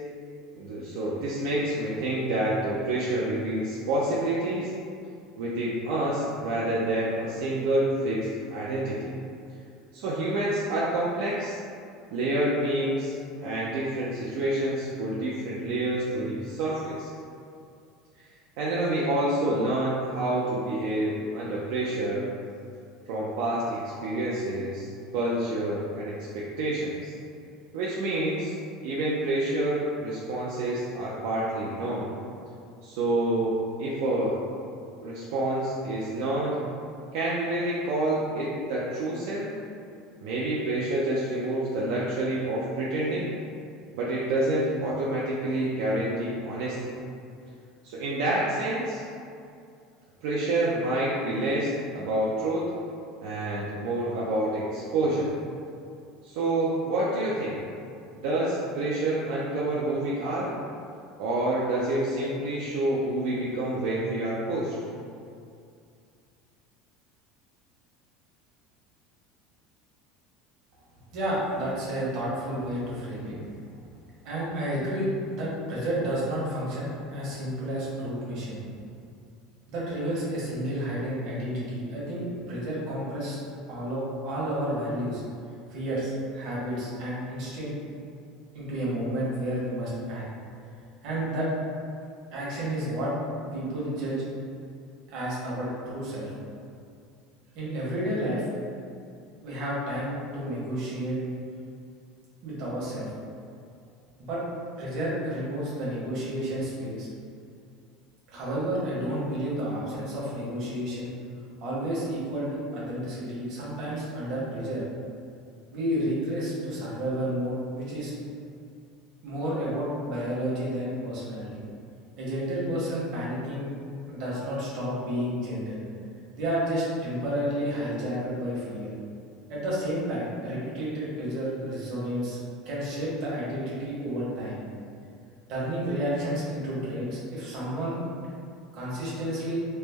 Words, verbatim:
The- So, this makes me think that the pressure reveals possibilities within us rather than a single fixed identity. So, humans are complex, layered beings, and different situations pull different layers to the surface. And you know, we also learn how to behave under pressure from past experiences, culture, and expectations, which means even pressure responses are partly learned. So, if a response is learned, can we really call it the true self? Maybe pressure just removes the luxury of pretending, but it doesn't automatically guarantee honesty. So, in that sense, pressure might be less about truth and more about exposure. So, what do you think? Does pressure uncover who we are, or does it simply show who we become when we are pushed? Yeah, that's a thoughtful way to frame it. And I agree that pressure does not function as simple as truth machine that reveals a single hidden identity. I think pressure compresses all of all our values, fears, habits, and instinct into a moment where we must act. And that action is what people judge as our true self. In everyday life, we have time to negotiate with ourselves, but pressure removes the negotiation space. However, I don't believe the absence of negotiation always equal to authenticity. Sometimes under pressure, we regress to survival mode, which is more about biology than personality. A gentle person panicking does not stop being gentle. They are just temporarily hijacked by fear. At the same time, repeated pressure resonance can shape the identity over time, turning reactions into traits. If someone consistently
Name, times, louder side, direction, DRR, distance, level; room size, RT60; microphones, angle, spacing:
voice 1, 0.6-4.7 5.4-9.1 9.9-11.6 12.1-13.1 13.4-17.1 18.6-22.2 23.1-27.1 27.7-28.5 28.8-32.1 32.8-33.5 33.8-34.4 35.0-36.6 37.1-39.5 40.2-43.3 43.9-47.0 47.8-49.0 50.2-52.6 53.2-55.3 56.2-57.6 58.2-60.5 61.2-64.7, right 1 dB, 70° right, -6 dB, 0.4 m, -28 dB
voice 2, 71.1-73.3 74.2-78.6 79.7-83.4 83.7-85.2 85.7-87.7 88.5-90.2 91.0-91.5 92.3-93.1 93.5-94.2 95.1-96.3 97.5-98.5 99.4-101.2 102.4-103.1 104.2-104.4 104.8-107.1 108.3-111.1 111.6-114.8 115.7-118.1 119.2-121.5 122.2-123.7 124.1-125.8 126.3-128.9 129.5-132.4 132.6-134.6 135.5-138.0 138.7-139.6, equal, 45° right, -7 dB, 0.9 m, -31 dB
3.2 x 2.0 x 3.4 m, 2.4 s
cardioid pair, 175°, 0 cm